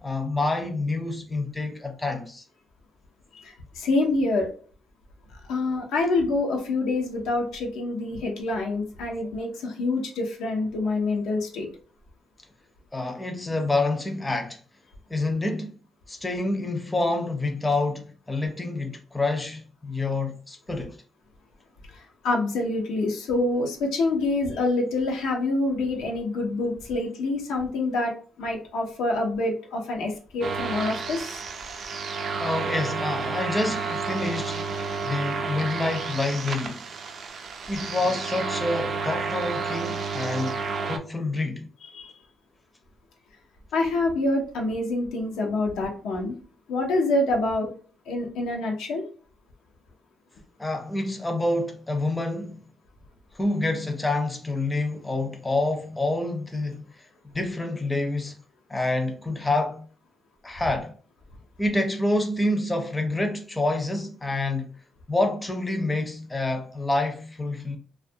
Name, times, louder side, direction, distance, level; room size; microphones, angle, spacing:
voice 1, 0.0-2.4 12.9-14.6 15.1-15.7 16.1-21.0 32.4-34.8 35.0-36.8 37.7-41.7 50.6-52.6 53.4-57.1 57.3-58.3 58.7-59.9 60.4-60.9 61.6-64.7 65.1-67.8, left 2 dB, 15° left, 0.5 m, -27 dB
voice 2, 3.3-4.5 5.5-11.7 21.9-31.2 41.8-42.1 43.7-46.4 46.7-47.7 48.1-49.0, left 2 dB, 90° left, 0.7 m, -26 dB
Longwave Radio Tuning, 30.4-41.0, right 4 dB, 55° right, 0.4 m, -31 dB
2.3 x 2.2 x 2.6 m
cardioid pair, 90°, 0 cm